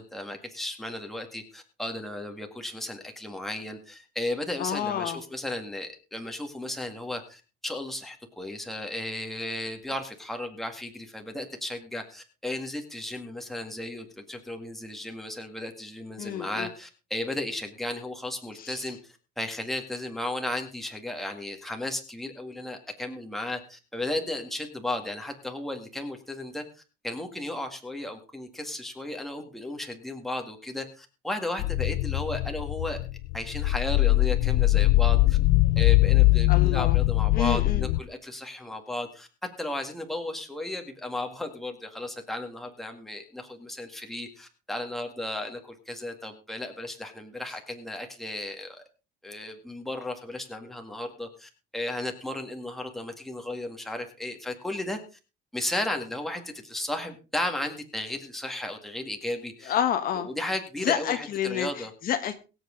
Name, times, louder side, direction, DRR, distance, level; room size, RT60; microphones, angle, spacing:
voice 1, 0.0-26.6 27.0-33.0 33.3-35.4 35.8-39.3 39.6-48.8 49.2-55.0 55.5-59.7 60.1-61.9, left 1 dB, ahead, 3 dB, 1.9 m, -35 dB
voice 2, 4.6-5.2 16.2-16.7 18.6-18.8 36.5-37.0 37.3-37.9 59.6-60.3 60.8-62.4, left 9 dB, 45° left, 8 dB, 1.4 m, -29 dB
sound 1, 31.6-38.0, left 18 dB, 90° left, 0.7 m, -22 dB
22.5 x 8.0 x 3.8 m, 0.33 s
cardioid pair, 180°, 20 cm